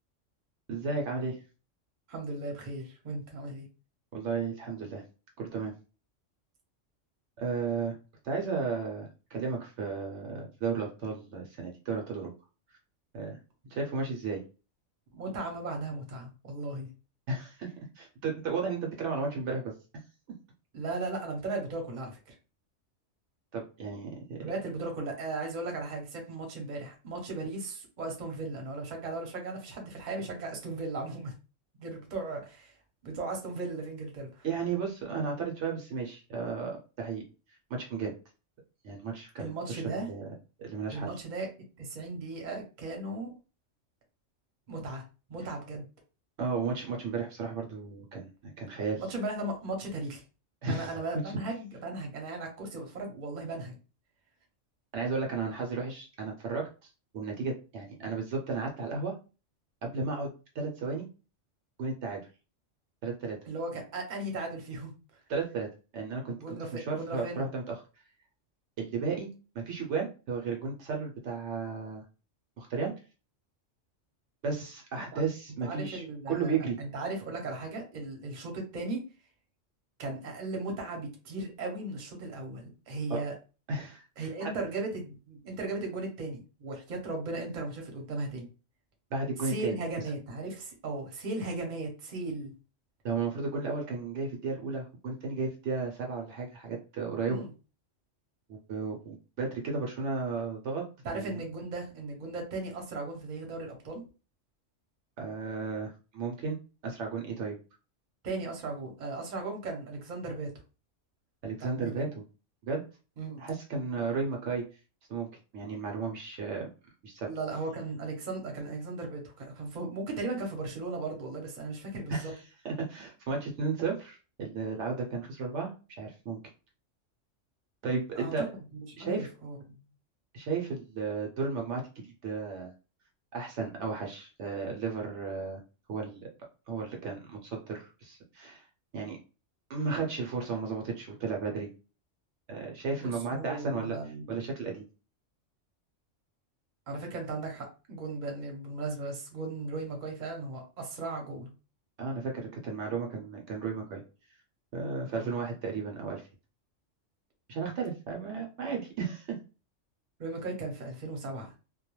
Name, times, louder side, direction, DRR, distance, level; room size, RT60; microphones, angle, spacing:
voice 1, 0.7-1.4 4.1-5.0 5.4-5.7 7.4-8.0 8.2-12.3 13.1-13.4 13.7-14.4 17.3-17.7 18.0-19.6 23.5-24.4 34.4-37.2 37.7-38.1 38.8-40.3 40.6-41.1 46.4-49.0 50.6-51.0 54.9-59.2 59.8-61.1 61.8-62.2 63.0-63.4 65.3-65.7 65.9-67.6 68.8-69.3 69.5-72.0 72.6-72.9 74.4-76.8 83.1-83.2 83.7-84.5 89.1-89.8 93.0-97.4 98.5-100.8 101.1-101.4 105.2-106.6 106.8-107.6 111.4-112.2 112.7-112.8 113.4-114.6 115.1-115.3 115.5-116.7 117.0-117.3 122.1-122.3 122.6-126.4 127.8-128.5 129.0-129.3 130.3-132.7 133.3-135.6 135.9-136.3 136.7-138.6 138.9-139.2 139.7-141.7 142.5-144.0 144.3-144.8 152.0-154.0 154.7-156.3 157.5-159.4, right 4 dB, 70° right, 0 dB, 0.9 m, -34 dB
voice 2, 2.1-3.7 15.1-16.9 20.7-22.3 24.4-31.3 31.8-32.7 33.0-34.5 39.4-40.1 40.9-41.5 41.8-43.3 44.7-45.0 45.3-45.9 49.0-50.2 50.7-53.8 63.4-64.9 66.4-67.5 75.1-75.2 75.6-79.0 80.0-83.3 84.2-88.5 89.4-92.5 97.3-97.5 101.0-104.0 108.2-110.5 111.6-112.0 113.2-113.4 117.3-122.3 128.2-129.8 143.0-144.2 146.9-151.5 155.2-155.3 160.2-161.5, right 2 dB, 45° right, 1 dB, 0.8 m, -37 dB
2.2 x 2.1 x 2.9 m, 0.33 s
omnidirectional pair, 1.3 m